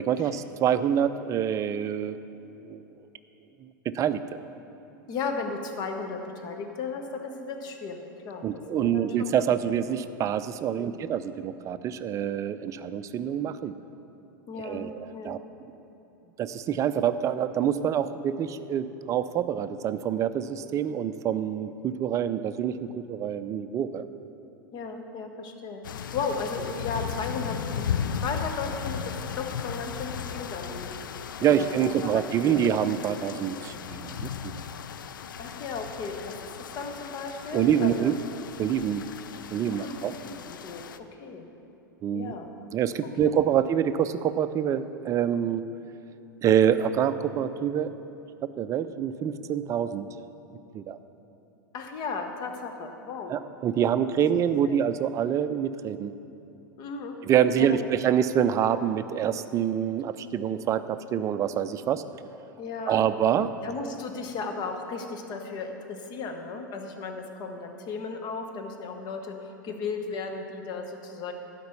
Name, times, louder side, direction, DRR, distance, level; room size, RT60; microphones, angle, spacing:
voice 1, 0.0-2.4 2.6-2.8 3.9-4.2 8.4-13.7 14.6-15.4 16.4-24.1 31.4-34.5 37.5-38.2 38.6-39.1 39.5-40.2 42.0-42.3 42.7-45.6 46.4-47.9 48.4-50.1 50.7-51.0 53.3-56.1 57.2-62.0 62.9-63.5, right 9 dB, 30° right, 12 dB, 0.4 m, -26 dB
voice 2, 5.1-9.3 10.7-11.0 14.5-15.4 24.7-29.0 29.4-31.0 31.5-32.6 35.4-38.1 39.7-41.5 42.1-42.5 43.0-43.3 51.7-53.3 54.6-54.7 56.8-57.2 57.5-57.8 62.6-63.1 63.6-69.4 69.6-71.3, left 4 dB, 40° left, 4 dB, 1.2 m, -35 dB
sound 1, 25.8-41.0, left 7 dB, 75° left, 0.4 m, -36 dB
11.5 x 5.3 x 7.0 m, 2.9 s
hypercardioid pair, 95°, 11 cm